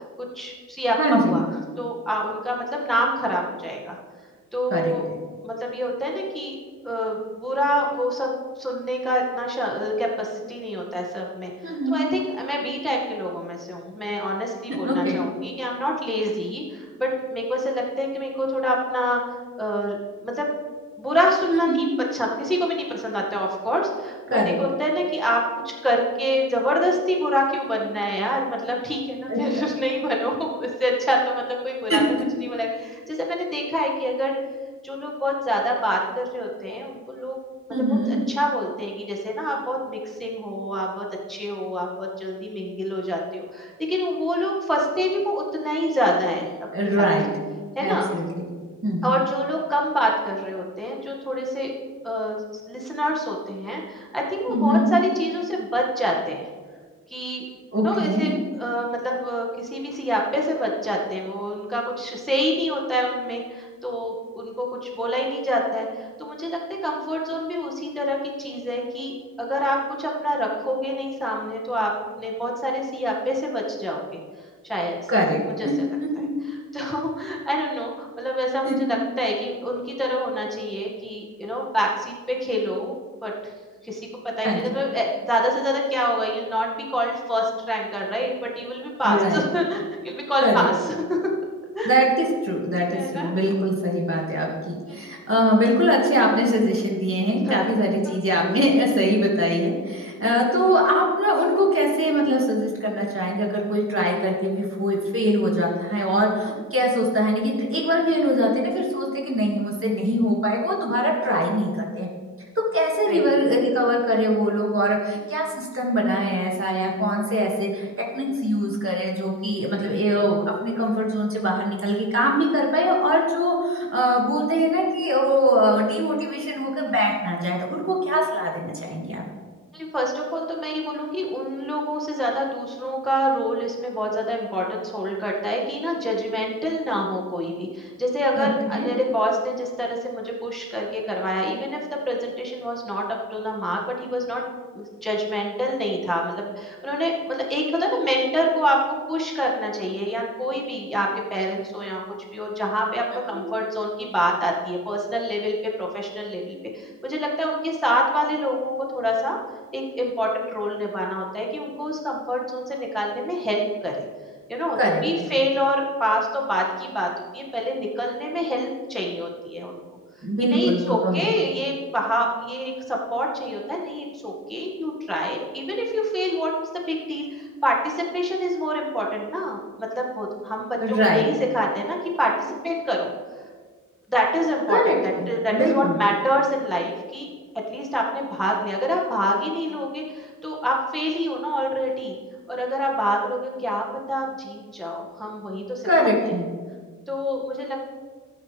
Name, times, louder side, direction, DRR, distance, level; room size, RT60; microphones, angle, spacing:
voice 1, 0.3-1.4 1.8-4.0 4.5-5.0 5.4-6.6 6.8-8.3 8.6-20.0 20.2-20.5 21.0-21.9 22.1-32.0 32.4-34.3 34.8-37.4 37.9-47.0 47.8-48.1 49.0-51.7 52.0-52.4 52.7-56.5 57.1-57.5 57.8-58.3 58.6-69.1 69.4-71.9 72.2-74.0 74.6-75.0 75.6-75.7 76.7-82.9 83.2-83.5 83.8-91.3 91.8-91.9 92.9-93.3 94.9-95.0 97.4-98.2 100.2-100.5 113.1-113.2 129.7-141.8 142.1-144.5 144.7-152.0 152.3-159.4 159.7-164.0 164.5-169.8 170.4-183.1 184.1-187.3 187.7-192.2 192.5-195.9 196.2-196.3 197.1-197.9, equal, ahead, -3 dB, 1.9 m, -26 dB
voice 2, 1.0-1.4 4.7-4.9 11.6-12.0 14.8-15.3 21.5-21.9 24.3-24.6 29.3-29.6 31.9-32.0 37.7-38.2 46.7-47.3 47.8-48.5 48.8-49.1 54.5-54.9 57.7-58.3 75.1-75.4 76.0-76.3 78.6-78.7 84.4-84.6 89.0-89.4 90.4-90.6 91.9-112.1 112.7-117.9 118.1-129.2 138.4-138.9 153.3-153.4 164.8-165.3 170.2-171.3 180.8-181.2 184.7-186.0 195.8-196.5, equal, 40° right, -1 dB, 2.1 m, -22 dB
13.0 x 9.4 x 3.4 m, 1.5 s
wide cardioid pair, 80°, 34 cm